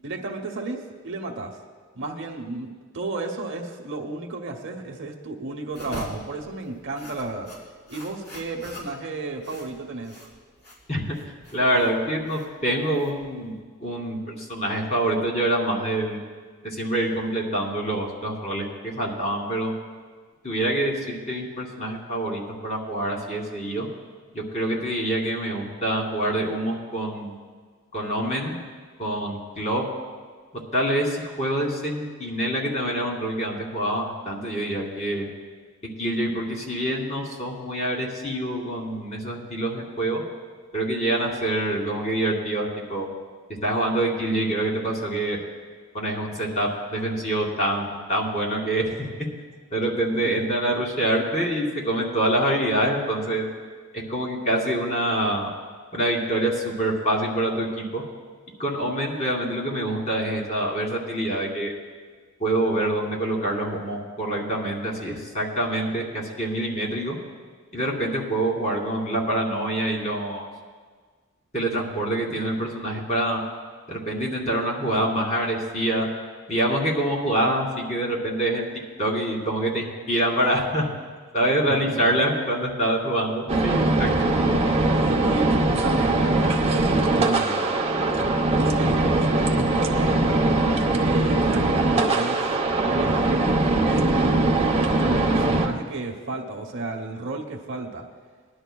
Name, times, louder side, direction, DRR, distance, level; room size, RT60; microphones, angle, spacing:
voice 1, 0.0-1.6 1.9-7.5 7.9-10.2 50.1-50.5 81.7-82.2 84.8-87.8 88.5-89.1 89.5-90.6 91.0-92.4 92.9-93.5 93.9-98.0, right 2 dB, 55° right, 1 dB, 1.0 m, -32 dB
sound 1, 5.7-13.6, left 1 dB, 50° left, 4.0 m, -43 dB
voice 2, 11.5-13.5 13.8-16.2 16.6-19.7 20.4-23.9 24.3-27.4 27.9-28.6 29.0-29.8 30.7-35.3 36.0-40.2 40.7-43.1 43.6-45.4 45.9-49.1 49.7-53.5 54.1-55.5 55.9-58.0 58.6-61.7 62.4-67.2 67.7-70.5 71.5-73.4 73.9-76.1 76.5-78.7 79.0-80.9 81.3-84.3, right 1 dB, 30° left, -2 dB, 2.4 m, -26 dB
sound 2, 83.5-95.7, right 2 dB, 30° right, 0.8 m, -21 dB
21.5 x 11.0 x 2.3 m, 1.5 s
head